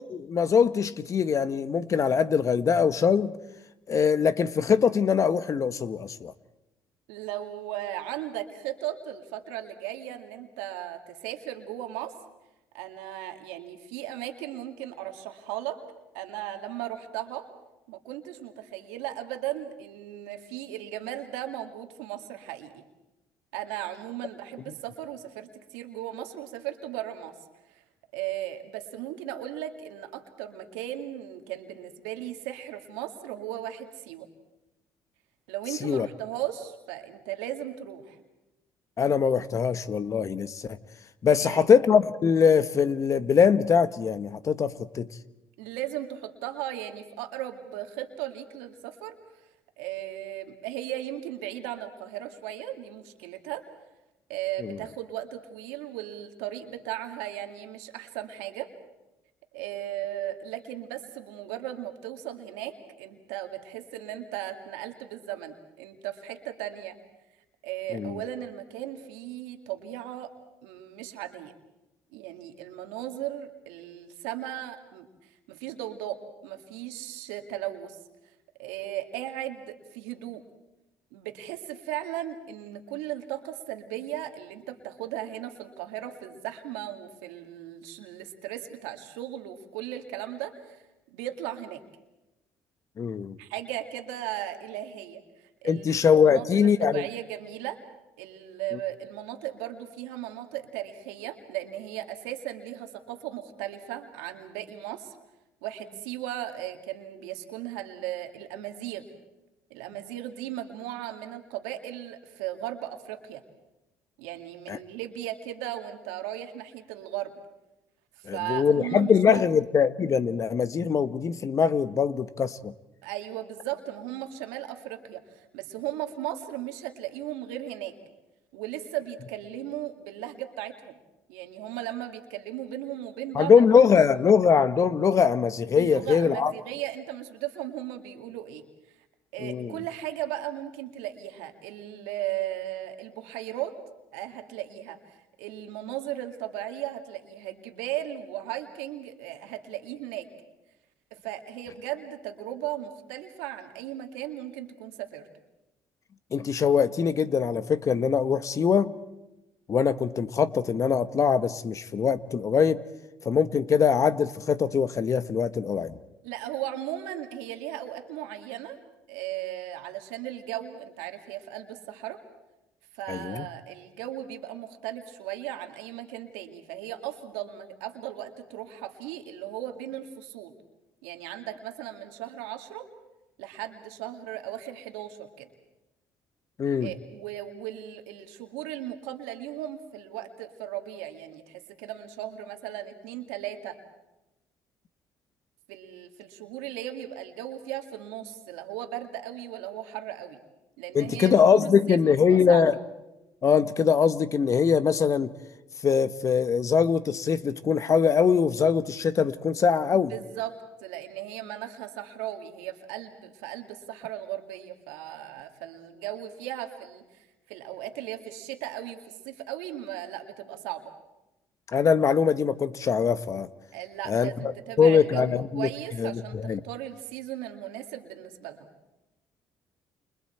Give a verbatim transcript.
ما زُرتش كتير يعني ممكن على قد الغردقة وشرم، آآ لكن في خططي إن أنا أروح الأقصر وأسوان. لو عندك خطط الفترة اللي جاية إن أنت تسافر جوّه مصر، أنا يعني في أماكن ممكن أرشحها لك. أنا لمّا رُحتها ما كنتش متخيلة أبدًا إن في الجمال ده موجود في مصر حقيقي. أنا عمومًا باحب السفر وسافرت كتير جوّه مصر وسافرت برّه مصر. آآ بس ممكن أقول لك إن أكتر مكان كان بالنسبة لي سحر في مصر هو واحد سيوة. لو أنت ما سيوة. رُحتهاش فأنت لازم تروح. أنا ما رُحتهاش والله لسه، بس حاططها في ال في الplan بتاعتي يعني حاططها في خطتي. لازم تحطها يعني في أقرب خطة ليك للسفر. آآ هي يمكن بعيدة عن القاهرة شوية، دي مشكلتها. آآ إمم. بتاخد وقت طويل والطريق بتاعها يعني مش أحسن حاجة. آآ لكن بس بمجرد ما بتوصل هناك أنت بتحس إن أنت اتنقلت بالزمن، أنت في حتة تانية. آآ إمم. أولًا المكان فيه طبيعة مش عادية، يعني المناظر، السما، م ما فيش ضوضاء، ما فيش تلوث. آآ قاعد في هدوء، بتحس فعلًا إن كل الطاقة السلبية اللي أنت بتاخدها هنا في القاهرة في الزحمة وفي الش الstress بتاع الشغل وفي كل الكلام ده، بيطلع هناك. إمم. حاجة كده إلهية. أنتِ المناظر شوّقتيني يعني. الطبيعية جميلة. ال- إمم. المناطق برضو فيها مناطق تاريخية لأن هي أساسا ليها ثقافة مختلفة عن باقي مصر. واحد سيوة آه، كان بيسكنها ال- الأمازيغ. الأمازيغ دي مجموعة من القبائل في غرب أفريقيا، يعني من ليبيا كده وانت رايح ناحية الغرب. فهم ولحد مشهور. المغرب تقريبًا، الأمازيغ موجودين في المغرب برضه بكثرة. ايوه بالظبط، ما هم في شمال افريقيا، بس هم في مصر مش هتلاقيهم غير هناك. ولسه بيتكلموا باللهجة بتاعتهم، يعني هم لما بيتكلموا بينهم وبين بعض عندهم انت لغة مش لغة عندهم لغة أمازيغية لغة غير العرب. امازيغية، انت مش بتفهم هم بيقولوا ايه. آه، كل إمم. حاجة بقى ممكن تلاقيها. ال- آه، البحيرات آه، هتلاقيها. المناظر الطبيعية هتلاقيها، جبال وهايكنج آه، هتلاقيه هناك. فهي بجد تجربة مختلفة عن أي مكان ممكن تكون سافرته. أنتِ شوّقتيني جدًا على فكرة إن أنا أروح سيوة، وأنا كنت مخطط إن أنا أطلعها بس مش في الوقت القريب، فممكن كده أعدّل في خططي وأخلّيها في الوقت القريب. لا هو عموما هي ليها أوقات معينة. آه، علشان الجو انت عارف هي في قلب الصحراء، أيوه. فالجو بيبقى مختلف شوية عن أي مكان تاني. فهي أفضل مك- أفضل وقت تروحها فيه اللي هو بين الفصول. يعني عندك مثلا من شهر عشرة لحد شهر أواخر حداشر كده. إمم. والشهور المقابلة ليهم في الوقت في الربيع، يعني تحس كده من شهر مثلا اتنين تلاتة. في ال... في الشهور اللي هي بيبقى الجو فيها في النص، لا هو برد قوي ولا هو حر قوي. لأن أنتِ هي كده شهور قصدِك الصيف إن بتبقى هي صعبة. آه، أنتِ كده قصدِك إن هي مثلًا في في ذروة الصيف بتكون حَر أوي، وفي ذروة الشتا بتكون ساقعة أوي. بالظبط، لأن هي مناخها صحراوي، هي في قلب في قلب الصحراء الغربية. ف... فالجو فيها في ال... في الأوقات اللي هي في الشتاء قوي وفي الصيف قوي ما... لا بتبقى صعبة. أنا المعلومة دي ما كنتش أعرفها. لا أنا لازم تتابع باشكرِك على الجو إنِّك كويس عشان قُلتيها لي. تختار السيزون المناسب بالنسبة لها.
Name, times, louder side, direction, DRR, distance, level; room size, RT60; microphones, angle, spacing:
voice 1, 0.1-3.3 3.9-6.3 35.8-36.1 39.0-40.8 41.2-45.1 54.6-54.8 67.9-68.2 93.0-93.4 95.6-97.1 98.7-98.8 114.7-114.8 118.2-122.7 133.3-136.5 139.4-139.8 156.3-158.9 159.7-162.8 163.2-166.0 173.1-173.5 186.6-186.9 200.9-202.8 203.4-205.3 205.8-210.1 221.7-223.5 224.1-224.5 224.8-225.7 226.0-226.6, left 6 dB, 45° left, 13 dB, 1.2 m, -22 dB
voice 2, 7.1-12.1 12.7-15.8 16.1-17.5 17.9-22.8 23.5-27.3 27.7-27.8 28.1-34.3 35.5-38.2 41.3-41.7 45.6-49.1 49.8-53.6 54.3-58.7 59.5-67.0 67.6-70.3 70.6-71.5 72.1-75.1 75.5-78.0 78.6-80.4 81.1-90.8 91.1-91.8 93.4-95.2 95.6-97.8 98.2-105.1 105.6-109.1 109.7-113.4 114.2-117.3 118.3-119.4 123.0-127.9 128.5-131.0 131.3-133.5 135.8-138.6 139.3-143.8 144.1-150.3 151.1-155.3 166.2-168.8 169.1-172.2 173.0-180.5 181.0-182.9 183.4-185.5 186.8-193.8 195.7-200.4 200.8-202.0 202.3-202.7 210.1-220.9 223.7-228.7, right 13 dB, 85° right, 5 dB, 2.2 m, -36 dB
29.0 x 29.0 x 4.5 m, 0.96 s
supercardioid pair, 65°, 7 cm